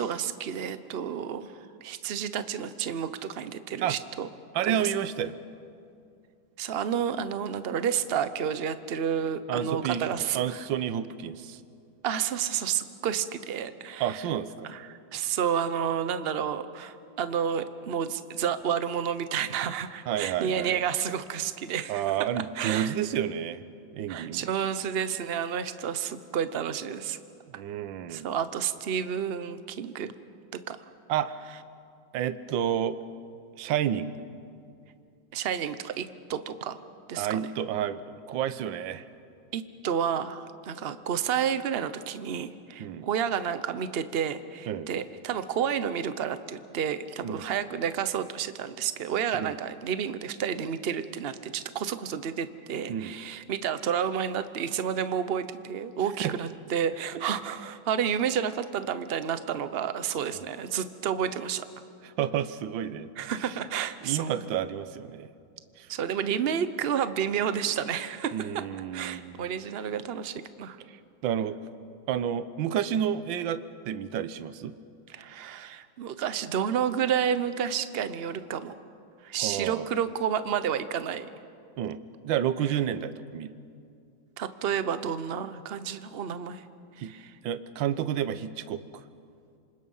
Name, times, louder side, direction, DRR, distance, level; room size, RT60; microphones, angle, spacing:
voice 1, 0.0-4.3 4.6-5.0 6.6-10.7 12.0-14.4 14.6-23.0 24.1-27.2 28.1-30.1 30.7-30.8 31.2-31.6 35.3-36.8 37.1-37.5 39.5-61.7 63.2-64.5 65.9-68.6 68.9-70.8 75.1-78.7 79.2-81.3 82.6-82.8 84.4-86.7 87.0-87.3, right 8 dB, 50° right, 12 dB, 0.7 m, -30 dB
voice 2, 4.5-5.4 9.5-11.6 14.0-14.7 20.1-20.8 21.9-23.6 23.9-24.5 27.5-28.3 31.1-31.3 32.1-33.0 33.6-34.1 37.2-39.1 42.8-43.1 44.7-44.9 47.2-47.4 49.3-49.5 52.9-53.2 56.2-56.3 62.0-63.1 63.4-63.5 64.0-65.3 65.8-65.9 68.3-69.4 70.9-71.0 71.2-71.6 72.1-74.8 79.4-79.9 81.8-82.0 82.2-83.5 87.0-87.1 87.4-88.8, right 10 dB, 75° right, 13 dB, 1.5 m, -30 dB
27.5 x 26.0 x 5.6 m, 2.4 s
omnidirectional pair, 2.2 m